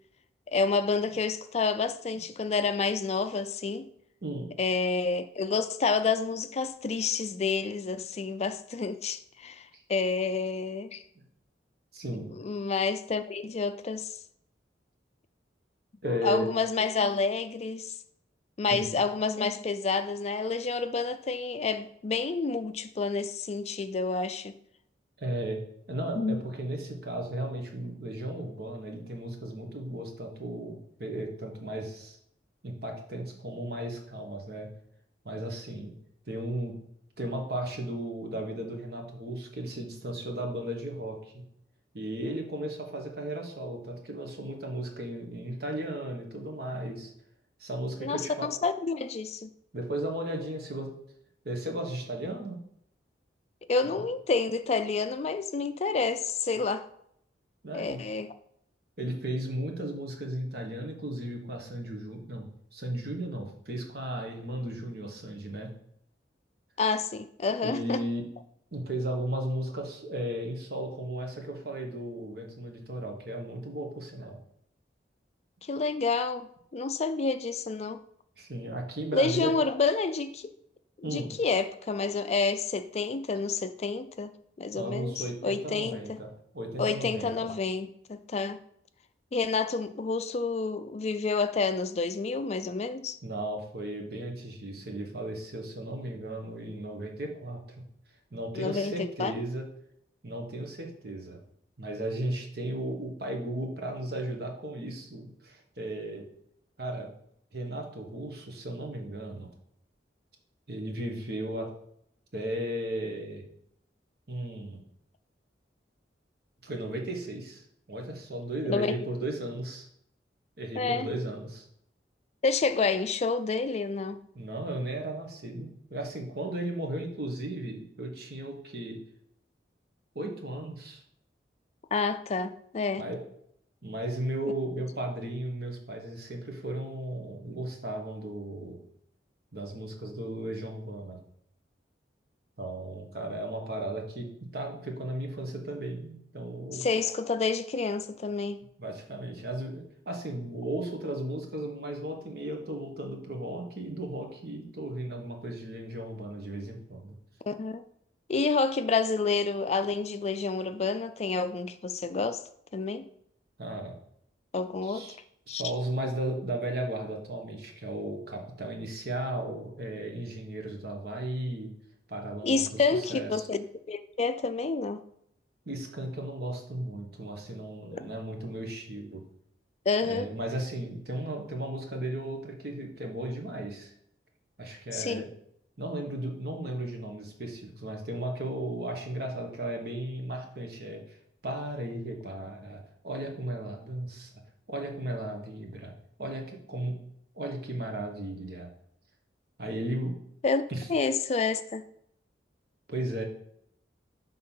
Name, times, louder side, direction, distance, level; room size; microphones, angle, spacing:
voice 1, 0.5-3.9 4.6-11.0 12.3-14.1 16.1-17.9 18.6-24.5 26.2-26.4 48.0-49.5 53.7-56.8 57.7-58.3 66.8-68.0 75.6-78.0 79.1-80.5 81.0-84.3 84.6-86.2 86.8-88.6 89.3-93.2 98.5-99.3 118.7-118.9 120.8-121.1 122.4-124.2 131.9-133.0 146.7-148.6 157.5-157.8 158.3-162.4 162.7-163.1 164.5-165.1 165.5-165.6 172.4-175.0 177.9-178.1 179.9-180.3 184.9-185.3 200.4-200.6 200.9-201.8, left 4 dB, 35° left, 0.4 m, -29 dB
voice 2, 4.2-4.5 9.7-9.8 11.1-11.2 11.9-12.3 16.0-16.5 18.7-18.8 25.2-25.6 25.9-32.2 32.6-34.7 35.2-35.9 36.3-36.7 37.2-41.4 41.9-47.1 47.6-48.5 49.7-50.9 51.4-52.6 53.8-54.0 57.6-58.0 59.0-65.7 67.6-68.2 68.7-74.4 78.4-79.5 81.0-81.3 84.7-87.3 93.2-97.6 98.3-99.6 100.2-101.4 101.8-106.2 106.8-107.1 107.5-109.5 110.7-111.7 112.3-113.4 114.3-114.8 116.6-117.6 117.9-119.9 120.6-121.6 124.3-129.0 130.1-131.0 133.0-133.2 133.8-138.8 139.5-141.2 142.6-146.8 148.8-157.1 163.6-163.9 164.8-165.2 165.5-171.7 172.1-173.5 175.7-179.2 180.0-183.9 184.6-185.3 185.8-191.2 191.4-194.3 194.7-195.9 196.2-196.9 197.3-198.7 199.6-200.1 200.7-200.9 202.9-203.2, right 1 dB, 60° right, 1.4 m, -35 dB
6.5 x 3.8 x 5.6 m
head